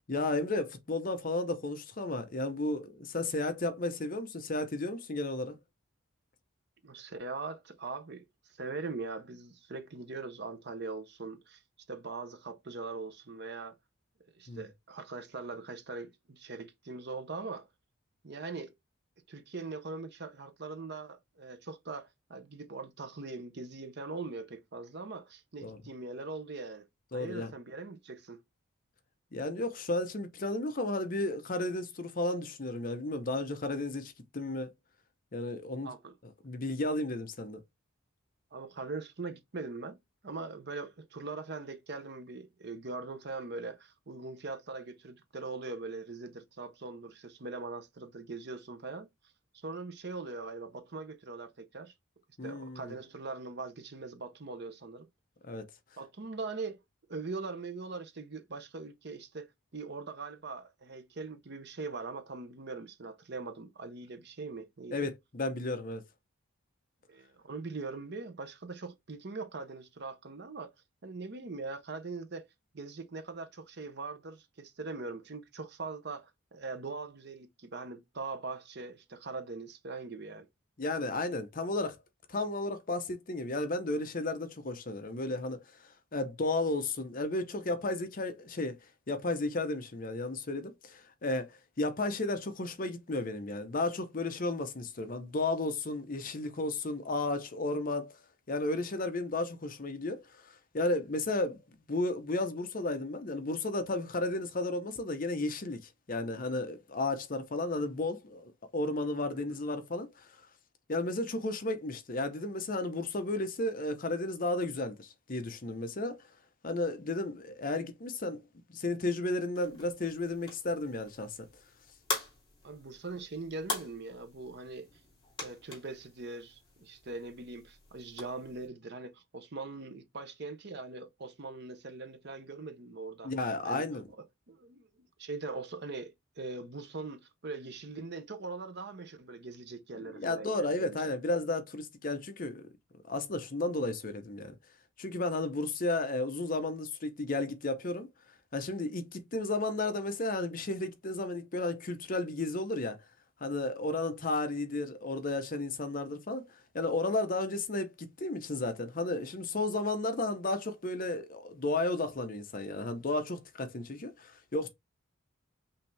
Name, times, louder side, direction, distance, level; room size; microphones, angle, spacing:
voice 1, 0.1-5.6 14.5-14.7 25.6-25.8 27.1-27.5 29.3-34.7 35.3-35.9 36.4-37.6 52.4-52.9 55.5-55.7 64.9-66.0 80.8-82.0 82.3-85.6 86.1-88.8 89.1-98.2 98.5-100.2 100.7-101.6 101.9-110.1 110.9-116.2 116.6-118.4 118.7-121.5 133.2-134.0 140.2-142.6 143.1-144.6 145.0-148.1 148.5-153.0 153.4-156.4 156.7-164.7, left 2 dB, 40° left, 0.7 m, -33 dB
voice 2, 6.8-8.2 8.6-11.6 11.9-13.7 14.3-17.7 18.2-18.7 19.3-26.8 27.1-28.4 35.8-36.1 38.5-40.0 40.2-49.1 49.5-51.9 52.4-55.1 56.0-56.8 57.1-59.5 59.7-65.1 67.1-70.7 71.0-72.5 72.7-80.5 109.3-109.6 122.6-124.9 125.4-133.3 133.6-133.9 134.5-141.1, right 3 dB, 55° right, 0.8 m, -41 dB
sound 1, 119.5-128.7, left 4 dB, 25° left, 2.5 m, -43 dB
5.6 x 2.7 x 3.3 m
head